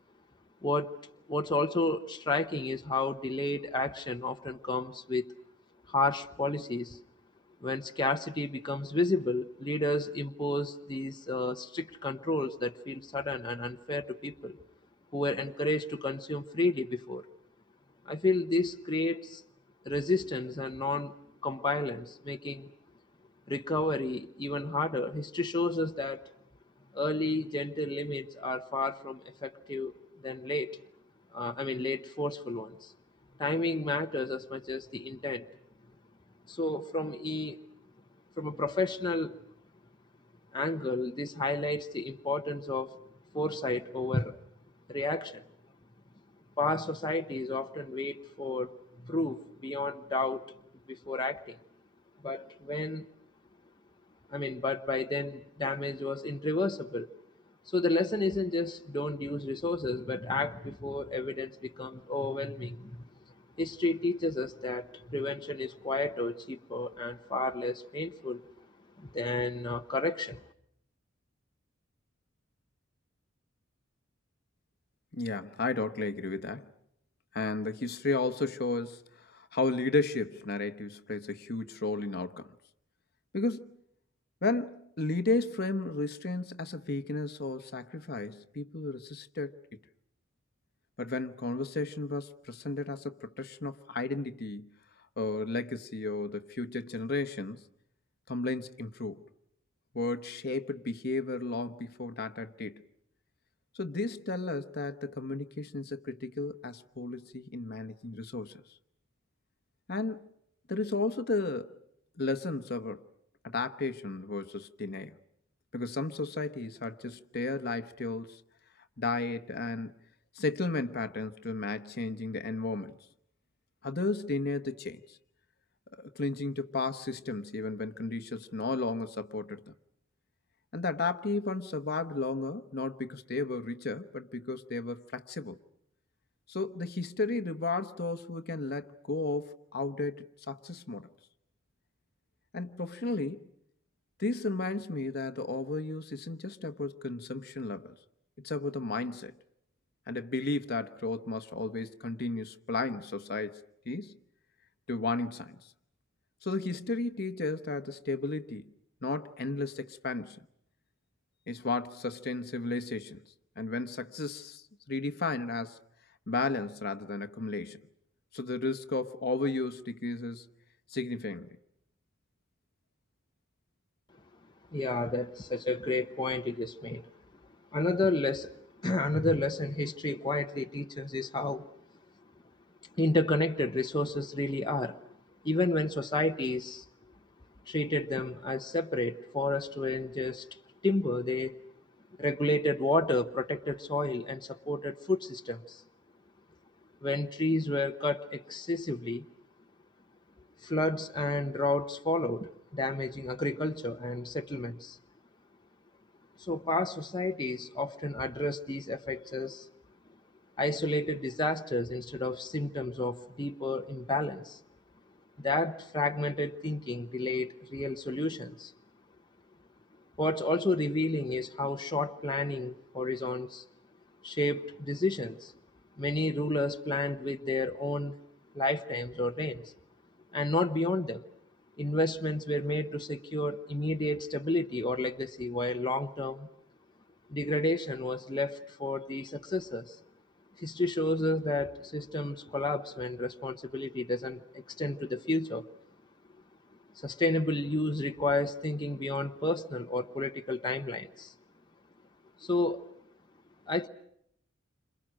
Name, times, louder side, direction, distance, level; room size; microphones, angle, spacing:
voice 1, 0.6-0.9 1.3-5.3 5.9-7.0 7.6-14.6 15.1-17.2 18.1-19.4 19.8-21.1 21.4-22.7 23.5-26.2 26.9-29.9 30.2-30.7 31.3-32.9 33.4-35.5 36.5-37.6 38.4-39.4 40.5-43.0 43.3-44.4 44.9-45.5 46.6-50.5 50.9-51.6 52.2-53.1 54.3-57.1 57.7-62.9 63.6-68.4 69.0-70.4 174.7-177.1 177.7-178.5 178.8-181.6 183.0-185.0 185.4-186.8 187.7-190.5 190.8-191.6 192.2-195.8 197.0-199.3 200.6-205.0 206.4-209.7 210.6-214.6 215.4-218.7 220.2-223.6 224.2-225.5 226.0-228.1 228.5-229.7 230.3-231.2 231.8-236.5 237.3-240.0 240.6-245.6 247.0-251.3 252.4-252.9 253.7-253.9, left 2 dB, 25° left, 1.0 m, -31 dB
voice 2, 75.1-76.7 77.3-82.5 83.3-83.7 84.4-89.6 91.0-94.7 95.2-97.6 98.3-99.2 99.9-102.8 103.7-108.6 109.9-110.3 110.7-111.8 112.2-113.0 113.4-115.2 115.7-118.4 119.0-119.9 120.3-123.0 123.8-125.2 125.9-129.6 130.7-135.6 136.5-141.1 142.5-143.4 144.2-147.9 148.4-149.3 150.1-154.1 154.9-155.7 156.4-158.7 159.0-160.4 161.5-163.2 163.6-165.8 166.3-167.8 168.3-170.5 170.9-171.6, left 3 dB, 55° left, 1.1 m, -33 dB
29.5 x 27.0 x 6.3 m
head